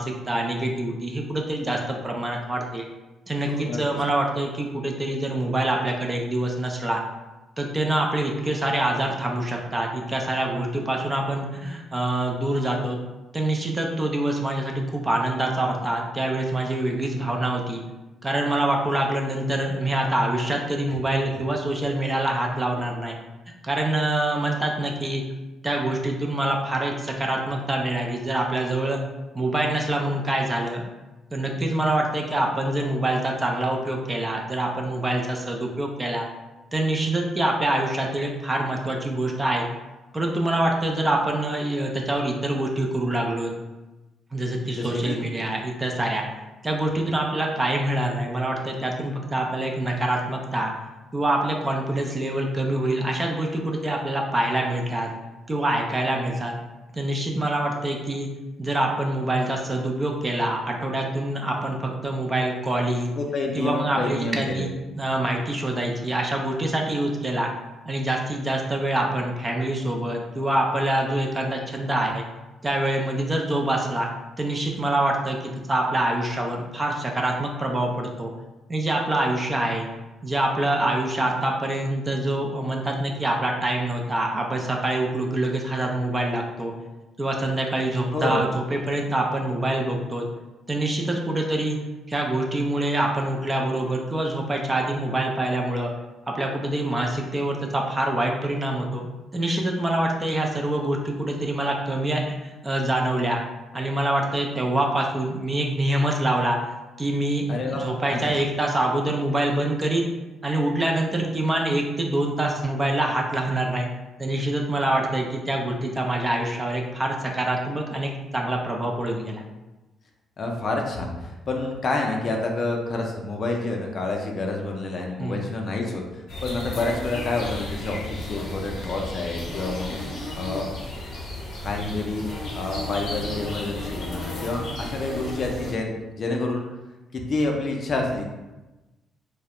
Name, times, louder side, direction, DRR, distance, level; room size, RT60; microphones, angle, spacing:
voice 1, 0.0-2.9 3.3-7.0 7.6-13.0 13.3-17.8 18.2-23.2 23.6-25.2 25.6-29.0 29.3-30.8 31.3-36.3 36.7-39.7 40.1-43.5 44.3-46.2 46.6-50.7 51.1-55.1 55.5-56.6 56.9-58.3 58.6-63.1 63.5-64.7 65.0-67.5 67.9-72.2 72.6-74.1 74.4-78.3 78.7-79.9 80.2-86.7 87.2-90.3 90.7-91.8 92.1-95.9 96.3-102.2 102.6-103.4 103.7-106.6 107.0-107.5 107.7-110.1 110.4-113.9 114.2-119.4 125.2-125.5, right 1 dB, 25° right, 1 dB, 0.4 m, -25 dB
voice 2, 3.5-3.8 22.1-22.2 44.7-45.2 47.0-47.1 63.2-64.7 88.1-88.4 107.5-107.8 108.1-108.3 120.4-130.0 130.4-130.7 131.6-132.2 132.6-136.6 137.1-138.2, left 2 dB, 45° left, 1 dB, 0.4 m, -28 dB
sound 1, 126.3-135.7, left 2 dB, 70° left, 0.8 m, -34 dB
2.3 x 2.0 x 2.8 m, 1.1 s
cardioid pair, 90°, 0 cm